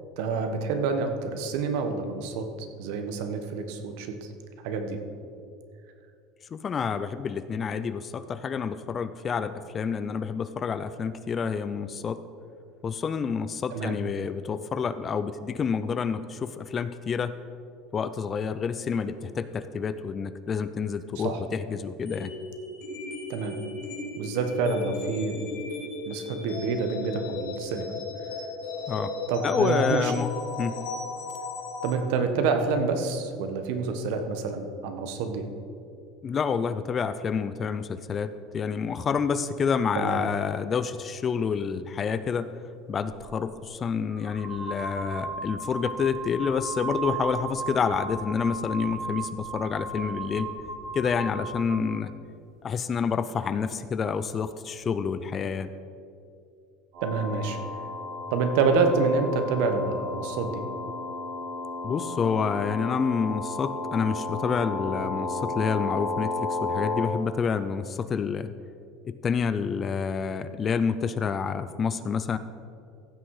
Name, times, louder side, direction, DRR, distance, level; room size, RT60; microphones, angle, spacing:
voice 1, 0.2-2.5 2.8-4.1 4.6-5.0 13.7-14.0 21.2-21.4 23.3-23.6 24.2-25.4 26.1-27.9 29.3-30.1 31.8-35.4 39.9-40.2 57.0-57.6 58.3-60.6, right 4 dB, 65° right, 6 dB, 1.2 m, -27 dB
voice 2, 6.5-12.2 12.8-17.3 17.9-22.3 28.9-29.1 29.4-30.3 30.6-30.8 36.2-42.5 42.9-50.5 50.9-52.1 52.6-55.7 61.8-68.5 69.0-72.4, left 6 dB, 25° left, 13 dB, 0.4 m, -28 dB
sound 1, 22.1-32.0, left 3 dB, 85° left, 2.4 m, -35 dB
sound 2, 43.1-43.3 44.1-51.8, right 3 dB, 35° right, 2.8 m, -35 dB
sound 3, 56.9-67.0, left 2 dB, 50° right, 3.0 m, -33 dB
15.0 x 6.2 x 4.8 m, 2.4 s
cardioid pair, 155°, 0 cm